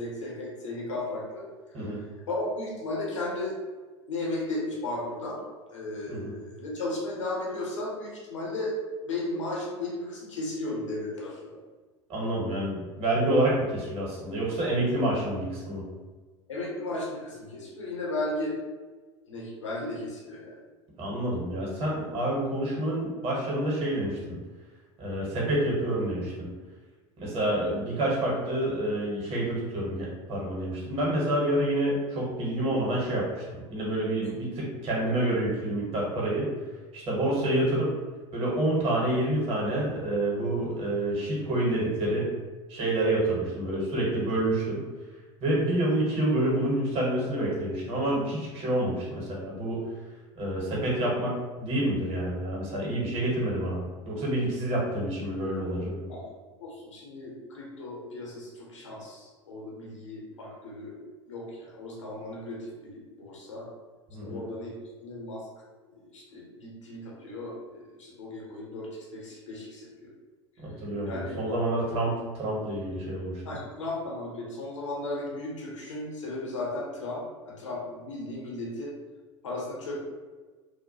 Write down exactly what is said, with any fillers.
S S K farklı. Hı hı. Babam büyük ihtimalle kendini emekli etmiş Bağkur'dan, eee, Hı hı. ve çalışmaya devam ediyorsa büyük ihtimalle belli maaşının belli bir kısmı kesiliyordu devlet tarafından. Anladım. Yani vergi olarak mı kesiliyor aslında yoksa emekli maaşının bir kısmı mı? Emekli maaşının bir kısmı kesiliyor. Yine vergi yine vergi de kesiliyor yani. Anladım. Ya sen abi konuşmanın başlarında şey demiştin. Eee, sepet yapıyorum demiştin. Mesela birkaç farklı e, şeyde tutuyorum ke- paramı demiştim. Ben mesela bir ara yine çok bilgim olmadan şey yapmıştım. Yine böyle bir bir tık kendime göre yüklü bir miktar parayı işte borsaya yatırıp böyle on tane yirmi tane e, bu e, shitcoin dedikleri şeylere yatırmıştım. Böyle sürekli bölmüştüm. Ve bir yıl iki yıl böyle bunun yükselmesini beklemiştim ama hiçbir şey olmamıştı mesela. Bu e, sepet yapmak değil midir yani veya mesela iyi bir şey getirmedi bana. Yoksa bilgisiz yaptığım için mi böyle oldu acaba? Olsun, şimdi kripto piyasası çok şans. Orada bilgi faktörü yok yani. Orası tamamen manipülatif bir borsa. Hı İşte hı. orada ne Elon Musk işte bir tweet atıyor. e, İşte Dogecoin dört x beş x yapıyor. Hatırlıyorum onu. Yani Son zamanlarda Trump Trump'la ilgili şey olmuştu. hani Trump da manipüle etti. Son zamanlardaki büyük çöküşün sebebi zaten Trump. Yani Trump bildiği milleti parasına çöp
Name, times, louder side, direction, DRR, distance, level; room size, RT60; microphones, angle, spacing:
voice 1, 0.0-1.5 1.7-3.5 4.1-5.4 5.7-8.8 9.0-11.6 16.5-18.6 19.2-20.6 27.3-27.5 56.1-56.3 56.6-61.0 61.3-63.7 64.2-64.7 65.0-65.4 65.9-70.1 71.1-71.4 73.4-78.9 79.4-80.0, left 2 dB, 80° left, -4 dB, 0.7 m, -35 dB
voice 2, 12.1-15.8 21.0-24.4 25.0-26.5 27.2-36.5 36.9-37.9 38.3-42.3 42.7-44.8 45.4-49.8 50.4-56.0 64.1-64.4 70.6-73.4, right 1 dB, 40° right, -4 dB, 0.9 m, -28 dB
2.2 x 2.1 x 2.7 m, 1.3 s
figure-of-eight pair, 75°, 16 cm